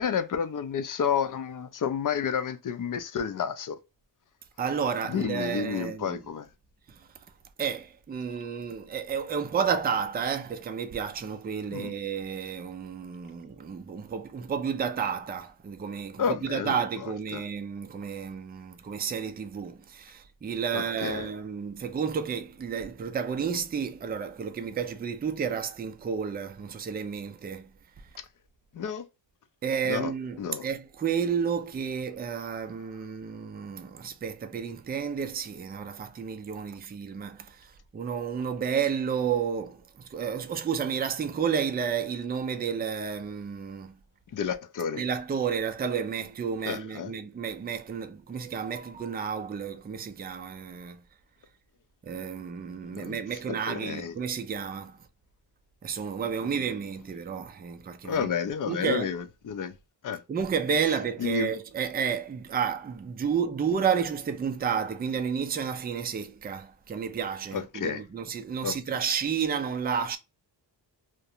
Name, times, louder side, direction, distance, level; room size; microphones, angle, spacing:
voice 1, 0.0-3.7 5.1-6.5 11.7-11.9 16.2-17.4 20.7-21.3 28.7-29.0 29.8-30.1 30.4-30.7 44.3-45.0 46.7-47.1 52.9-53.2 53.5-54.1 58.0-59.7 60.0-60.2 61.2-61.5 67.5-68.0 68.6-68.8, left 7 dB, 50° left, 0.5 m, -30 dB
voice 2, 4.6-6.2 7.6-27.7 29.6-37.6 37.9-39.8 40.1-43.9 45.0-51.0 52.1-55.0 55.8-58.3 58.7-59.1 60.3-70.2, right 7 dB, 25° right, 0.3 m, -31 dB
2.4 x 2.1 x 2.7 m
wide cardioid pair, 105°, 44 cm